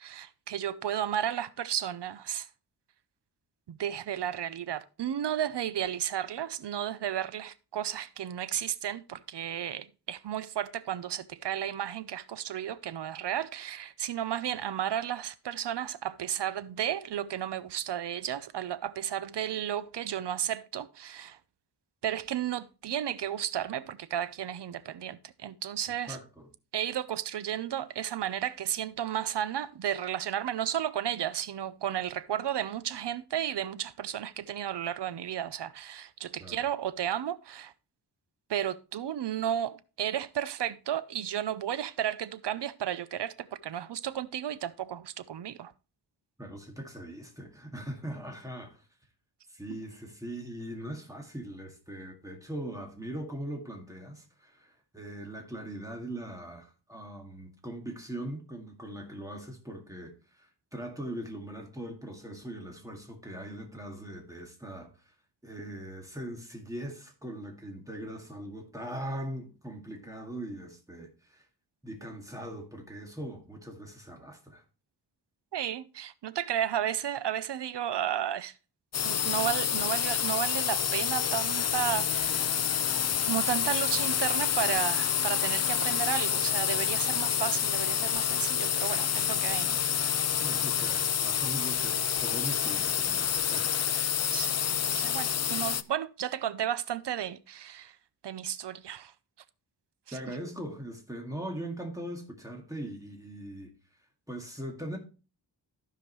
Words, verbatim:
que yo puedo amar a las personas desde la realidad, no desde idealizarlas, no desde verles cosas que no existen, porque es muy fuerte cuando se te cae la imagen que has construido que no es real, sino más bien amar a las personas a pesar de lo que no me gusta de ellas, a, lo- a pesar de lo que yo no acepto, pero es que no tiene que gustarme porque cada quien es independiente. Entonces, Exacto. he ido construyendo esa manera que siento más sana de relacionarme no solo con ella, sino con el recuerdo de mucha gente y de muchas personas que he tenido a lo largo de mi vida. O sea, yo te Claro. quiero o te amo, pero tú no eres perfecto y yo no voy a esperar que tú cambies para yo quererte porque no es justo contigo y tampoco es justo conmigo. Pero sí te excediste. Ajá. Sí, sí, sí, y no es fácil, este, de hecho, admiro cómo lo planteas, eh, la claridad y la am, convicción con, con la que lo haces, porque trato de vislumbrar todo el proceso y el esfuerzo que hay detrás de, de esta eh, sencillez con la que integras algo tan complicado y, este, y cansado, porque eso muchas veces se arrastra. Sí, no te creas, a veces, a veces digo, "Ay, no val- no valió- no vale la pena tanta, como tanta lucha interna para, para tener que aprender algo. O sea, debería ser más fácil, debería ser más sencillo, pero bueno, es lo que hay, ¿no? Es lo que hay, hacemos lo que podemos con lo que tenemos, exacto. Sí, entonces, bueno, ni modo. Bueno, ya te conté bastante de, de mi historia. Te agradezco. Este, no, yo encantado de escucharte y, y- y, pues eh, tener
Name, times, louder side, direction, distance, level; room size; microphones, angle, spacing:
voice 1, 0.0-2.5 3.7-21.4 22.0-26.2 26.7-37.7 38.5-45.7 75.5-78.5 79.0-82.4 83.2-89.8 94.3-98.0 98.2-99.1 100.1-100.4, right 10 dB, 80° right, 0.7 m, -33 dB
voice 2, 26.1-26.5 36.4-36.6 46.4-48.8 49.5-65.1 65.4-71.4 71.8-74.6 90.4-93.7 100.1-103.7 104.3-105.0, right 1 dB, 10° right, 2.0 m, -40 dB
sound 1, 78.9-95.8, left 8 dB, 40° left, 0.4 m, -28 dB
14.5 x 5.1 x 3.1 m
wide cardioid pair, 110°, 41 cm